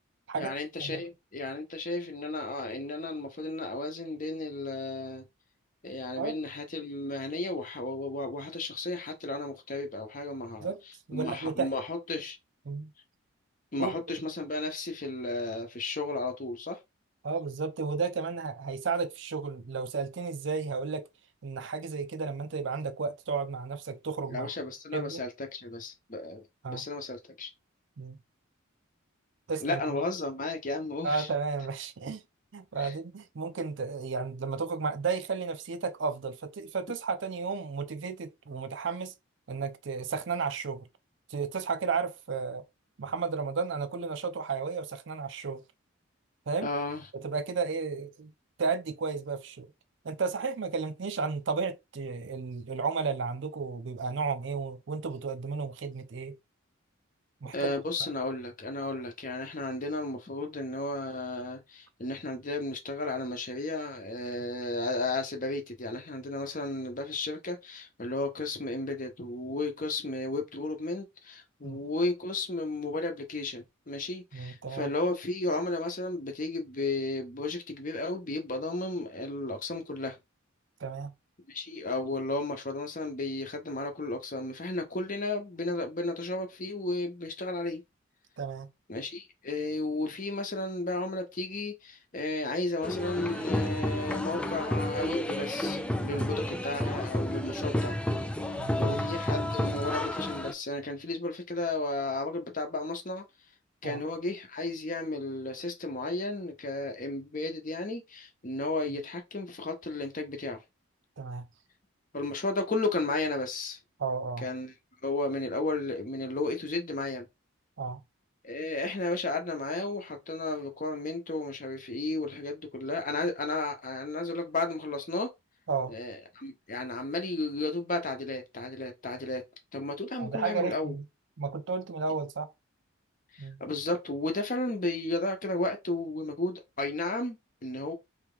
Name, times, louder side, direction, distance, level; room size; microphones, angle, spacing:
voice 1, 0.4-5.2 5.8-10.7 11.1-12.4 13.7-16.8 24.3-27.5 29.6-31.3 32.8-32.9 46.6-47.0 57.5-80.2 81.5-87.8 88.9-98.0 98.8-103.2 103.8-110.6 112.1-113.8 114.4-114.7 115.0-117.3 118.4-125.3 125.9-129.4 129.7-130.9 133.3-137.9, left 2 dB, 40° left, 0.9 m, -33 dB
voice 2, 11.1-11.7 12.7-12.9 13.8-13.9 17.2-21.1 21.4-24.5 24.9-25.2 26.6-26.8 28.0-28.2 29.5-30.0 31.0-32.2 32.5-39.1 39.5-40.9 41.3-42.6 43.0-45.6 46.5-46.7 47.1-48.3 48.6-49.7 50.0-56.4 57.4-57.7 58.0-58.1 71.6-71.8 74.3-74.9 80.8-81.1 88.4-88.7 96.1-96.3 98.6-99.0 103.8-104.0 111.2-111.5 114.0-114.5 117.8-118.0 125.7-125.9 130.2-131.0 131.4-132.5 133.4-133.6, right 5 dB, 60° right, 0.5 m, -33 dB
sound 1, 92.8-100.5, left 1 dB, 5° left, 0.3 m, -31 dB
3.3 x 2.9 x 3.7 m
head